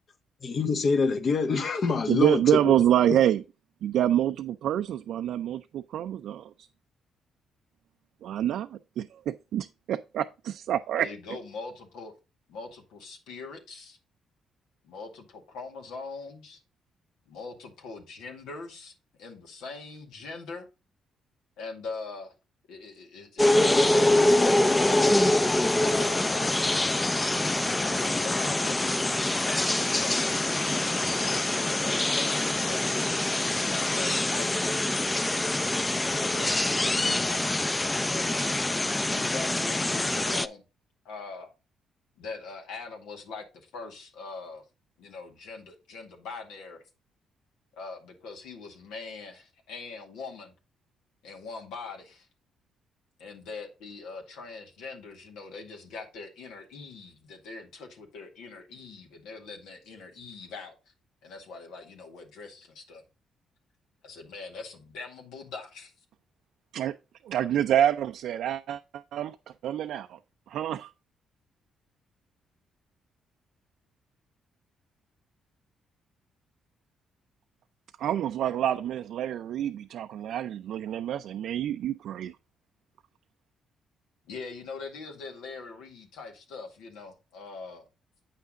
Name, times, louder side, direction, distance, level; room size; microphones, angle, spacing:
voice 1, 0.4-2.4 2.6-2.7, left 4 dB, 50° left, 1.1 m, -25 dB
voice 2, 2.1-3.4 3.8-6.5 8.2-11.1 66.7-66.9 67.3-69.3 69.6-70.1 70.5-70.9 78.0-82.3, right 11 dB, 75° right, 0.4 m, -27 dB
voice 3, 11.0-12.1 12.5-14.0 14.9-16.6 17.3-18.9 19.2-20.7 21.6-22.3 22.7-24.6 24.8-25.2 25.8-26.8 27.6-30.4 31.2-33.1 33.4-35.0 36.1-37.5 38.1-38.4 39.0-40.6 41.1-41.5 42.2-43.4 43.7-44.6 45.0-46.8 47.8-50.5 51.2-52.2 53.2-60.7 61.2-63.0 64.0-65.9 84.3-87.8, left 4 dB, 90° left, 2.0 m, -42 dB
Costa Rica Rainforest, 23.4-40.5, left 1 dB, 15° left, 0.5 m, -25 dB
8.3 x 5.8 x 3.8 m
cardioid pair, 90°, 0 cm